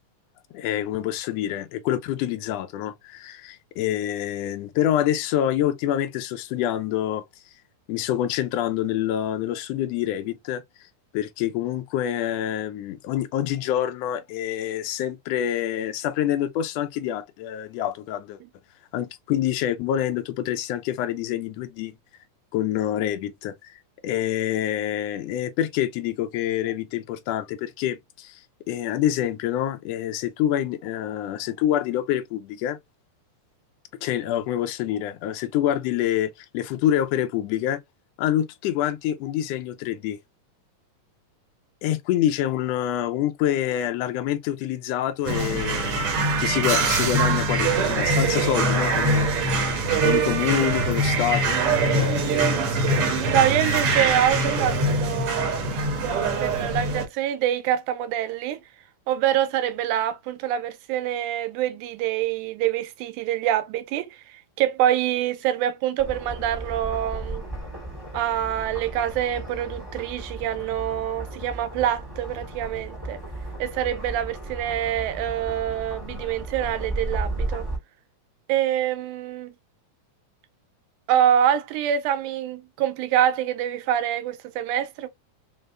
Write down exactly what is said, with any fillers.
Ehm, come posso dire, è quello più utilizzato, no, ehm, però adesso io ultimamente sto studiando mi sto concentrando nel nello studio di Revit, perché comunque, mhmm, ogni oggigiorno è sempre sta prendendo il posto anche di At ehm, di AutoCAD. Anch quindi cioè, volendo tu potresti anche fare disegni due D con Revit. Ehm, e perché ti dico che Revit è importante? Perché, ehm, ad esempio, no, ehm, se tu vai in ehm, se tu guardi le opere pubbliche cioè, uhm, come posso dire, uhm, se tu guardi le le future opere pubbliche, hanno tutti quanti un disegno tre D. E quindi c'è un comunque largamente utilizzato e ci si gua si guadagna quasi abbastanza soldi, no, con con i comuni, con lo Stato, No, io invece AutoCAD lo per la realizzazione dei cartamodelli, ovvero sarebbe la appunto la versione due D dei dei vestiti, degli abiti, che poi serve appunto per mandarlo alle case produttrici che hanno si chiama Plat praticamente, e sarebbe la versione, uhm, bidimensionale dell'abito. Ehm Ho altri esami complicati che devi fare questo semestre?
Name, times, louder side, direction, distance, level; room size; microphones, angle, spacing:
voice 1, 0.5-7.2 7.9-10.6 11.1-18.4 18.9-22.0 22.5-23.5 24.0-28.4 28.7-32.8 34.0-37.8 38.2-40.2 41.8-46.1 46.4-49.3 50.0-51.6 51.9-52.1, left 11 dB, 85° left, 1.5 m, -26 dB
sound 1, 45.2-57.1, right 3 dB, 65° right, 1.5 m, -23 dB
voice 2, 53.3-58.6 59.1-67.4 68.1-73.2 73.6-77.7 78.5-79.5 81.1-85.1, right 11 dB, 90° right, 2.1 m, -25 dB
sound 2, 66.0-77.8, right 1 dB, 15° right, 0.8 m, -34 dB
5.2 x 2.1 x 3.2 m
omnidirectional pair, 3.5 m